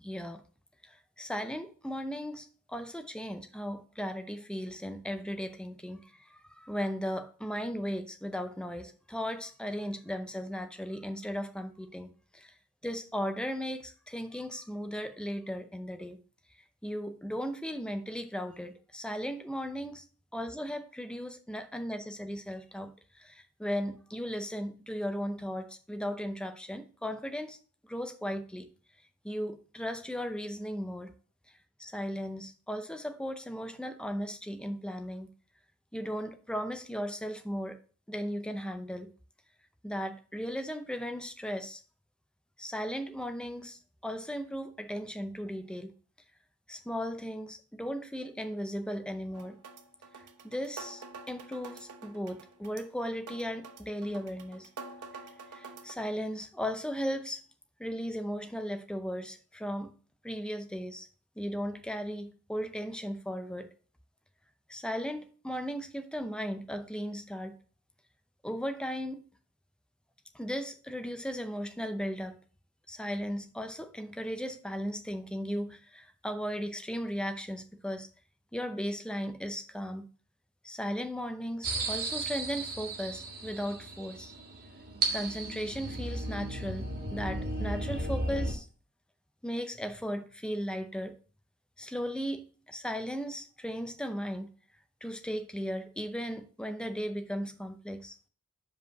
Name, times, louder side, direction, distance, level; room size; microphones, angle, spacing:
voice 1, 0.0-0.4 0.8-12.5 12.8-16.2 16.8-20.0 20.3-22.9 23.2-27.6 27.8-28.7 29.2-31.1 31.8-35.3 35.9-37.8 38.1-39.1 39.8-41.8 42.6-45.9 46.7-49.6 50.4-54.7 55.5-57.4 57.8-59.9 60.2-61.1 61.4-63.7 64.7-67.6 68.4-69.2 70.3-72.3 72.9-78.1 78.5-80.1 80.6-84.3 85.1-88.7 89.4-91.1 91.8-94.5 95.0-98.3, equal, 5° left, 0.7 m, -36 dB
sound 1, 49.3-55.9, right 4 dB, 85° right, 0.9 m, -48 dB
sound 2, 81.6-88.5, right 2 dB, 45° right, 1.7 m, -35 dB
5.3 x 5.0 x 6.4 m
head